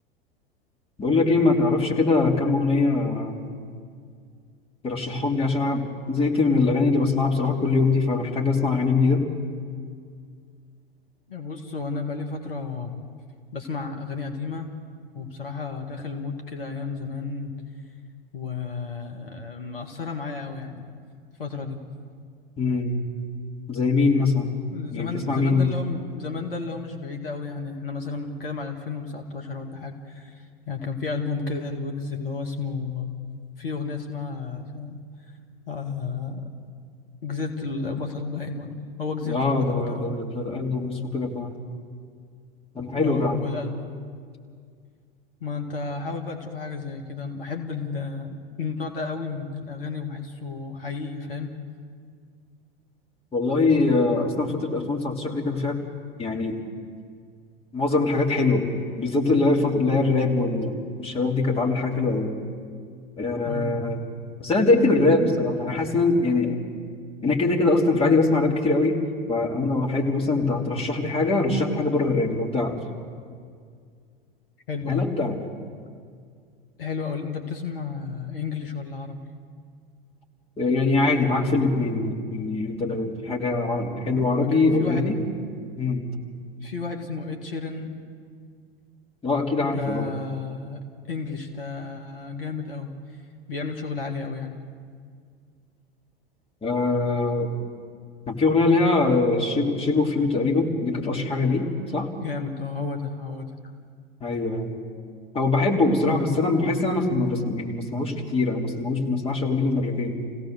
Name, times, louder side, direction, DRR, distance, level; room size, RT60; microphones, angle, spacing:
voice 1, 1.0-3.5 4.8-9.3 22.6-23.0 23.7-24.5 24.9-25.7 39.3-41.5 42.7-43.4 53.3-55.8 56.2-56.6 57.7-58.7 59.0-62.3 63.2-64.0 64.4-66.6 67.2-69.0 69.3-72.8 74.8-75.4 80.6-85.2 85.8-86.0 89.2-90.1 96.6-97.5 98.3-102.1 104.2-104.7 105.3-110.2, left 3 dB, 20° left, 0 dB, 3.0 m, -23 dB
voice 2, 11.3-13.0 13.5-14.7 15.1-17.6 18.3-20.8 21.4-21.8 24.7-33.1 33.6-35.0 35.7-36.5 37.2-40.1 42.9-43.9 45.4-51.5 59.9-60.1 63.4-63.7 74.7-75.1 76.8-79.2 84.4-85.2 86.6-88.0 89.6-93.2 93.5-94.6 102.2-103.5 105.7-106.3, left 4 dB, 70° left, 3 dB, 2.1 m, -32 dB
29.0 x 17.0 x 6.7 m, 2.1 s
figure-of-eight pair, 85°, 30 cm